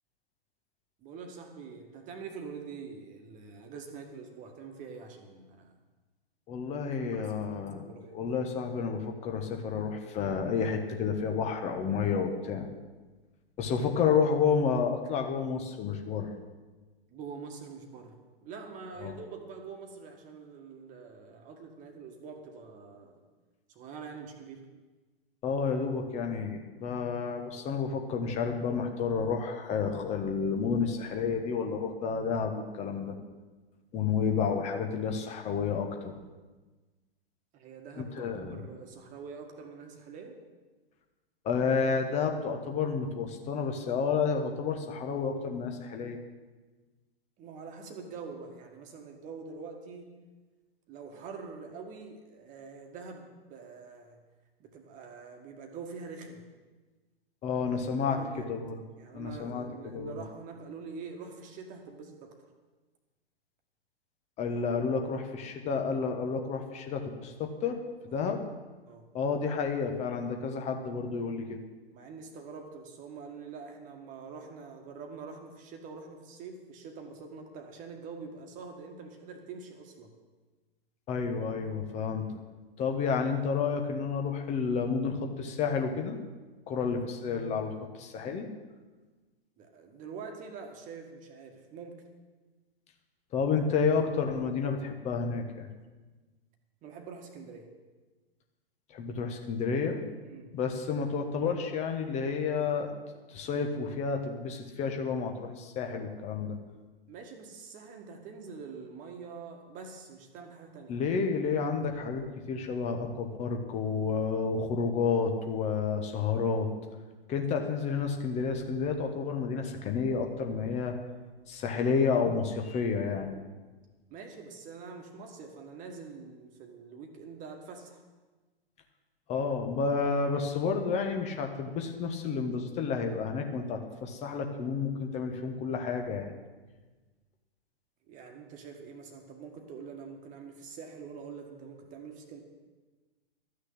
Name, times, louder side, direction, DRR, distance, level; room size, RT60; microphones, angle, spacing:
voice 1, 1.0-5.7 7.1-7.4 7.8-8.2 17.1-23.2 23.7-24.6 37.5-40.4 47.4-50.1 50.9-54.2 54.6-56.4 57.9-58.6 59.0-62.5 68.1-68.3 68.9-69.1 71.9-80.1 89.6-92.1 96.8-97.7 100.2-100.5 107.1-111.0 124.1-128.0 138.1-142.4, right 5 dB, 25° right, 4 dB, 1.8 m, -45 dB
voice 2, 6.5-7.9 8.1-12.7 13.6-16.3 19.0-19.1 25.4-33.2 33.9-36.2 38.0-38.6 41.4-46.2 57.4-58.2 58.5-58.7 59.1-60.2 64.4-67.8 68.0-68.4 69.1-71.6 81.1-82.3 82.8-86.2 86.7-88.5 93.3-95.7 98.9-100.0 100.5-102.9 103.3-106.5 110.9-116.7 117.3-121.0 121.5-123.4 129.3-136.3, left 5 dB, 20° left, 4 dB, 1.3 m, -30 dB
13.0 x 6.6 x 9.6 m, 1.3 s
figure-of-eight pair, 110°, 30 cm